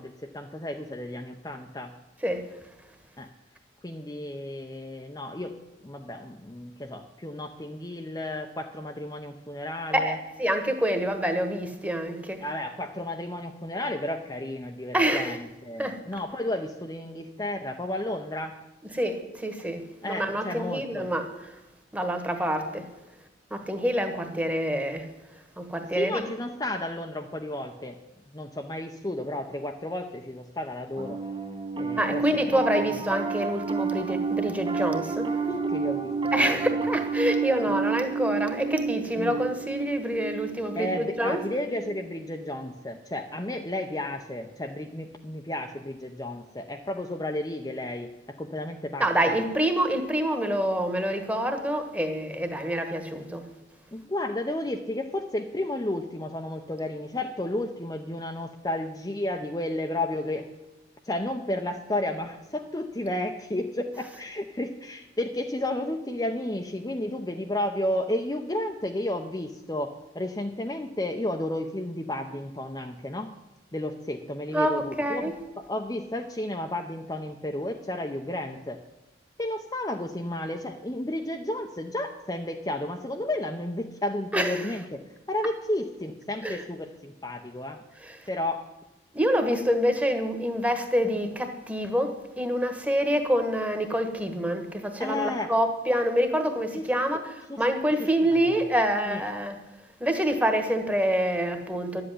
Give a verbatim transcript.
del settantasei, tu sei degli anni ottanta? Sì. Eh, quindi no, io, vabbè, che so, più Notting Hill, Quattro matrimoni e un funerale. Eh, sì, anche quelli, vabbè, li ho visti anche. Vabbè, Quattro matrimoni e un funerale, però è carino, è divertente. No, poi tu hai vissuto in Inghilterra, proprio a Londra? Sì, sì, sì. Eh, no, ma Notting Hill, ma dall'altra parte. Notting Hill è un quartiere... Un quartiere sì, io ci sono stata a Londra un po' di volte, non ci ho mai vissuto, però tre quattro volte ci sono stata, l'adoro. Eh, ah, e quindi tu avrai visto anche l'ultimo Bridget Jones? Sì, io ho visto. Io no, non ancora. E che dici, me lo consigli l'ultimo Bridget eh, Jones? A me piace Bridget Jones, cioè a me lei piace, cioè mi, mi piace Bridget Jones, è proprio sopra le righe lei, è completamente pazza. No dai, il primo, il primo me, lo, me lo ricordo e, e dai, mi era piaciuto. Guarda, devo dirti che forse il primo e l'ultimo sono molto carini, certo l'ultimo è di una nostalgia di quelle proprio che, cioè non per la storia, ma sono tutti vecchi, cioè, perché ci sono tutti gli amici, quindi tu vedi proprio, e Hugh Grant che io ho visto recentemente, io adoro i film di Paddington anche, no? Dell'orsetto, me li vedo oh, okay. tutti, ho, ho visto al cinema Paddington in Perù e c'era Hugh Grant. E non stava così male, cioè in Bridget Jones già si è invecchiato, ma secondo me l'hanno invecchiato ulteriormente, era vecchissimo, sempre super simpatico, eh? Però... Io l'ho visto invece in, in veste di cattivo, in una serie con Nicole Kidman, che facevano eh. la coppia, non mi ricordo come si chiama, ma in quel film lì, eh, invece di fare sempre appunto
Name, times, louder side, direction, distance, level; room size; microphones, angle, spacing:
voice 1, 0.0-2.0 3.2-3.3 3.8-10.2 12.4-18.6 20.0-21.1 25.9-28.0 28.3-31.3 31.8-32.4 35.5-36.3 37.7-37.8 39.2-39.4 40.7-49.4 53.9-60.5 61.0-73.4 73.7-78.8 79.4-85.0 85.3-87.8 88.3-88.7 95.0-95.5 96.7-97.2 97.5-97.6 98.0-98.6 99.1-99.2, left 1 dB, 20° left, 0.7 m, -32 dB
voice 2, 9.9-12.4 14.9-15.4 15.8-16.0 18.9-21.6 21.9-22.9 23.5-25.1 25.6-26.2 32.0-35.3 36.3-41.4 49.0-53.5 74.5-75.3 84.3-84.7 86.4-86.6 88.0-88.3 89.1-99.6 100.0-102.0, equal, 10° right, 1.3 m, -27 dB
Piano, 31.0-42.5, right 5 dB, 25° right, 0.7 m, -30 dB
11.5 x 7.9 x 9.9 m
head